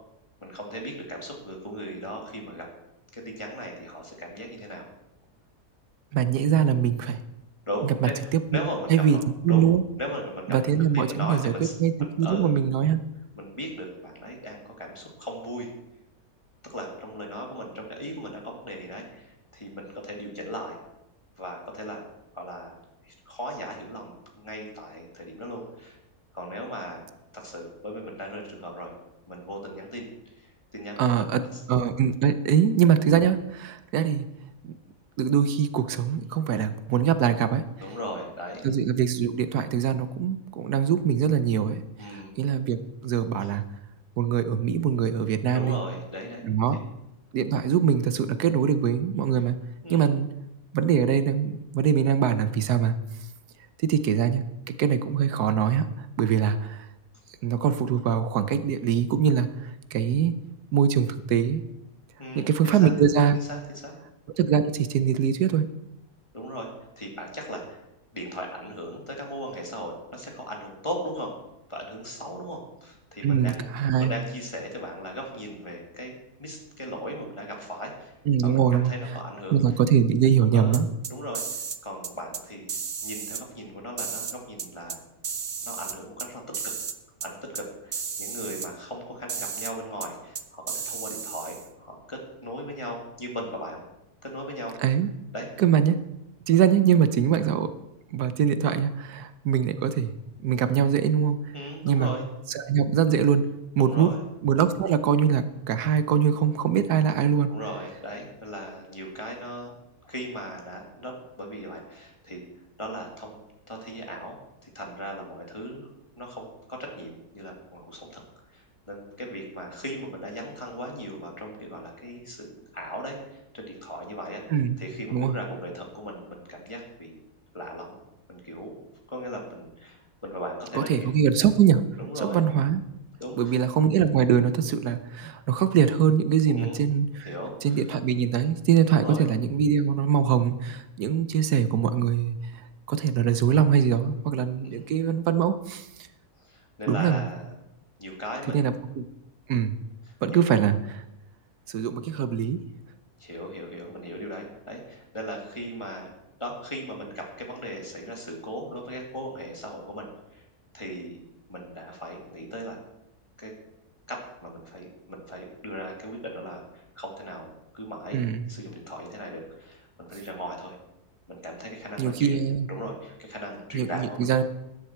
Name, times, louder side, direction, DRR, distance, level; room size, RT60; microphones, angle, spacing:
voice 1, 0.4-2.7 3.1-4.9 7.7-8.1 8.5-9.2 9.5-9.7 10.0-10.5 10.9-11.7 12.0-12.5 13.4-15.7 16.7-20.8 21.4-22.0 22.3-22.8 23.0-26.0 26.3-28.9 29.3-30.1 30.4-31.6 37.8-38.7 42.0-42.3 43.4-43.5 45.5-46.4 46.7-46.8 49.8-50.1 62.2-62.9 63.5-64.0 66.3-66.7 67.0-67.8 68.1-71.3 71.7-73.7 73.9-76.1 76.4-78.2 78.4-79.6 80.5-82.7 83.0-85.0 85.6-86.7 87.2-93.8 94.2-94.7 95.3-95.5 101.5-102.3 103.8-104.2 107.5-109.8 110.0-112.4 112.8-114.4 114.6-115.9 116.2-118.2 118.5-124.4 124.8-127.2 127.5-128.0 128.3-128.8 129.1-131.2 132.0-132.4 133.2-133.6 136.5-136.8 137.2-137.9 138.9-139.2 146.4-147.5 148.0-148.8 150.1-150.5 153.2-156.1 156.4-160.4 160.7-161.2 161.5-162.8 163.4-163.5 164.1-170.7 171.3-172.4 172.7-174.4, equal, 20° left, 0 dB, 2.3 m, -37 dB
voice 2, 6.1-7.2 7.8-9.2 9.4-9.8 10.5-11.5 11.8-13.0 31.0-31.4 31.7-34.3 34.6-34.7 35.2-37.7 38.6-41.8 42.1-43.6 44.2-45.8 46.4-46.8 47.3-49.6 49.9-50.3 50.7-53.0 53.8-56.9 57.4-60.3 60.7-61.6 62.4-63.4 64.4-65.7 73.2-74.1 78.3-78.9 79.5-80.9 94.8-95.1 95.6-96.0 96.5-97.7 98.1-100.1 100.4-101.4 101.8-102.1 102.5-103.5 103.8-104.1 104.4-107.5 124.5-124.8 125.1-125.4 130.7-131.8 132.2-132.8 133.4-137.3 137.6-142.4 142.9-145.9 146.9-147.3 148.5-149.1 149.5-149.8 150.2-151.0 151.7-152.6 168.1-168.5 172.0-172.7 173.7-174.4, right 8 dB, 85° right, 12 dB, 1.3 m, -23 dB
sound 1, 80.7-81.8 82.0-82.4 82.7-83.4 84.0-85.0 85.2-86.3 86.5-86.9 87.2-87.3 87.5-87.6 87.9-88.7 89.3-89.7 90.0-90.1 90.3-91.7, right 6 dB, 50° right, 0.5 m, -33 dB
13.0 x 10.5 x 4.4 m, 0.87 s
omnidirectional pair, 1.6 m